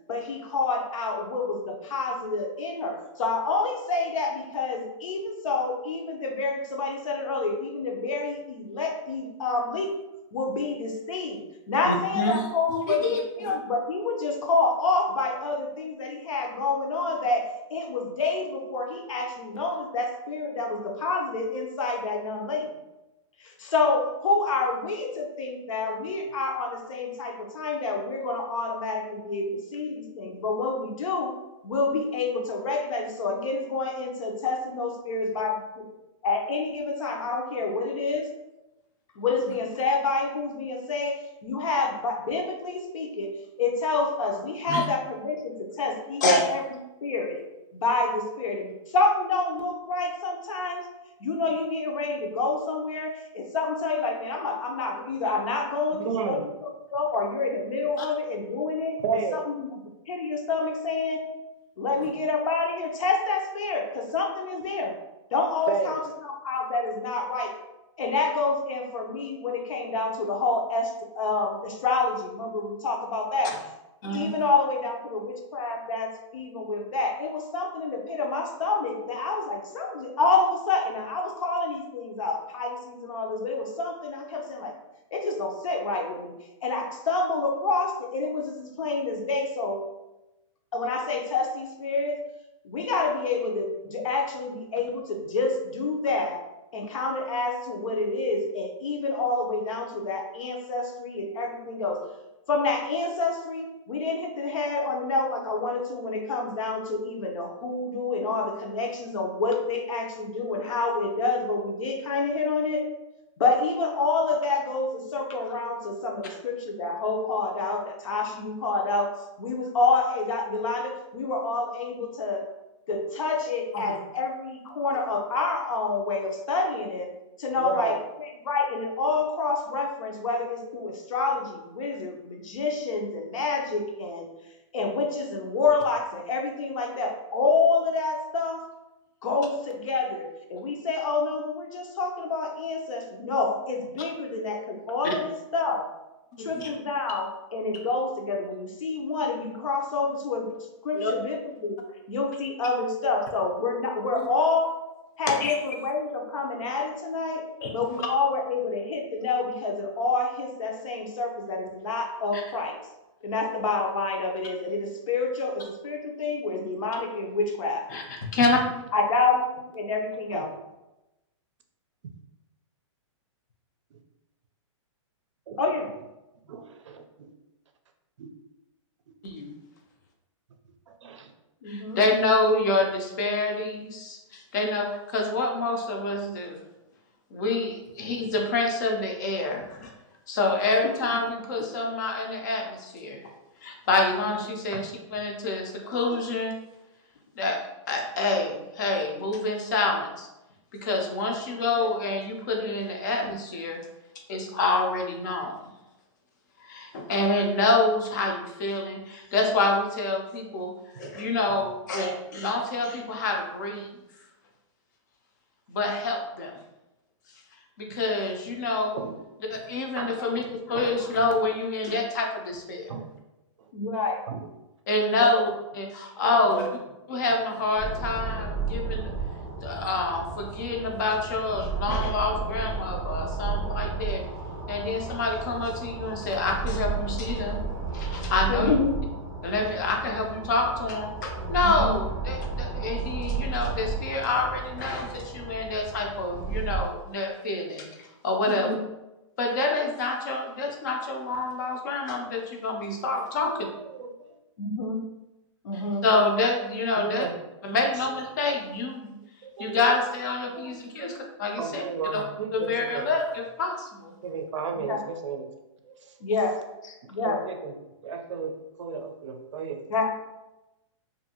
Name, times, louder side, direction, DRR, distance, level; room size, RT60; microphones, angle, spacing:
voice 1, 0.1-10.0 10.3-13.2 13.5-22.7 23.4-31.3 31.6-35.8 36.2-38.3 39.2-46.2 46.5-46.6 47.0-47.4 47.8-50.9 51.2-59.7 60.1-61.2 61.8-65.0 65.3-67.5 68.0-73.6 74.1-84.8 85.1-86.3 86.6-89.9 90.7-92.2 92.6-96.4 96.7-102.0 102.5-112.9 113.4-122.5 122.9-127.1 127.4-134.3 134.7-138.6 139.2-145.9 146.4-150.5 150.8-151.8 152.1-154.7 155.2-157.4 157.7-162.8 163.2-167.9 168.9-170.5 175.6-175.9 181.6-182.0 190.8-191.1 223.7-224.2 238.5-238.9 241.6-241.9 248.4-248.8 254.6-255.0 255.6-256.1 264.9-265.0 266.2-266.6 266.8-267.4 269.9-270.1, left 3 dB, 80° left, 2 dB, 0.7 m, -28 dB
voice 2, 11.8-13.6 44.7-44.8 46.2-46.5 58.0-58.1 62.0-62.1 74.0-74.3 123.7-123.9 145.0-145.1 146.4-146.7 150.9-151.1 155.4-155.6 157.6-157.7 162.3-162.4 167.9-168.0 168.3-168.6 179.2-179.5 181.7-186.6 187.3-189.9 190.3-193.2 193.6-196.5 197.4-197.6 197.9-200.3 200.7-203.8 204.3-205.5 206.6-210.7 211.0-213.9 215.7-216.5 217.8-219.0 219.5-222.9 224.9-226.7 227.1-229.1 229.6-234.2 234.7-237.6 237.9-238.7 239.4-247.9 248.2-248.8 249.4-253.5 256.0-257.3 257.6-259.1 259.6-261.8 262.1-262.2 262.5-264.2, left 3 dB, 35° left, 2 dB, 0.4 m, -27 dB
voice 3, 55.9-56.4 59.0-59.4 65.7-66.0 127.6-128.0 170.3-170.4 173.9-174.0 175.5-175.6 176.5-177.3 178.2-178.3 180.9-181.3 188.1-188.2 194.7-194.9 211.0-211.2 219.0-219.2 220.0-220.1 220.4-221.0 222.9-223.1 224.3-224.5 225.2-225.3 226.2-226.8 227.2-227.3 252.7-253.0 253.4-254.3 257.0-257.3 259.4-260.1 260.5-261.1 261.6-263.1 264.2-265.5 265.9-266.1 267.2-267.7 268.0-268.5 268.8-269.8, right 5 dB, 65° right, 5 dB, 0.5 m, -33 dB
sound 1, 227.8-246.8, right 5 dB, 10° right, 0.5 m, -32 dB
2.7 x 2.5 x 2.8 m, 0.97 s
hypercardioid pair, 170°, 17 cm